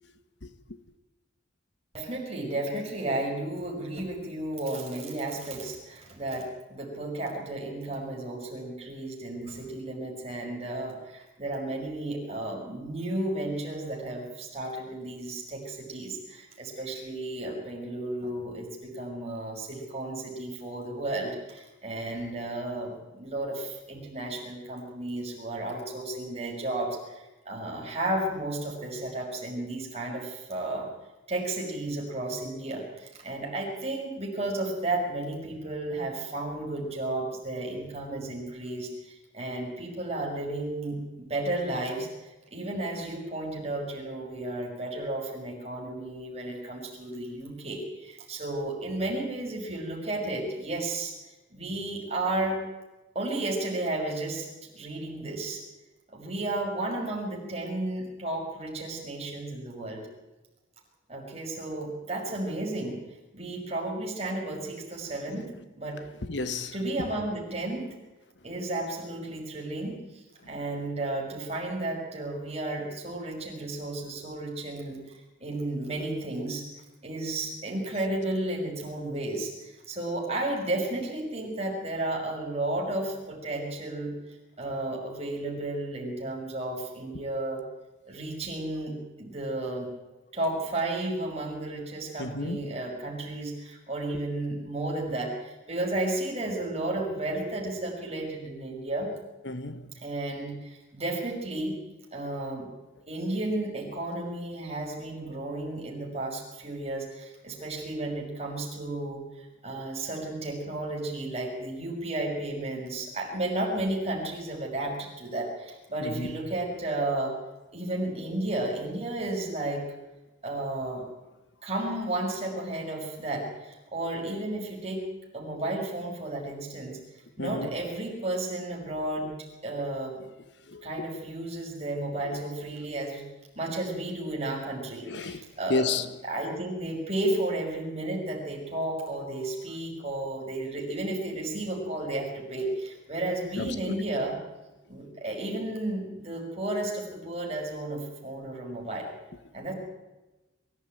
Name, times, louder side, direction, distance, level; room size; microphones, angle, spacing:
voice 1, 0.4-0.8 66.2-66.7 92.2-92.6 99.4-99.9 116.0-116.4 127.4-127.8 130.7-131.1 132.2-132.4 135.1-135.4 135.7-136.1 143.6-143.9, left 3 dB, 65° left, 1.3 m, -32 dB
voice 2, 1.9-30.9 31.3-42.1 42.5-51.2 51.5-52.6 53.1-55.6 56.1-60.0 61.1-63.0 63.3-66.0 66.7-68.0 68.4-76.6 77.0-84.1 84.6-87.6 88.1-89.9 90.3-99.1 100.0-101.8 102.1-102.7 103.1-117.3 117.7-119.9 120.4-121.1 121.6-125.1 125.3-127.0 127.4-129.4 129.6-130.3 130.8-133.2 133.6-135.9 136.2-144.4 144.9-149.1 149.5-149.7, right 2 dB, 35° right, 5.9 m, -33 dB
23.0 x 13.0 x 9.0 m
head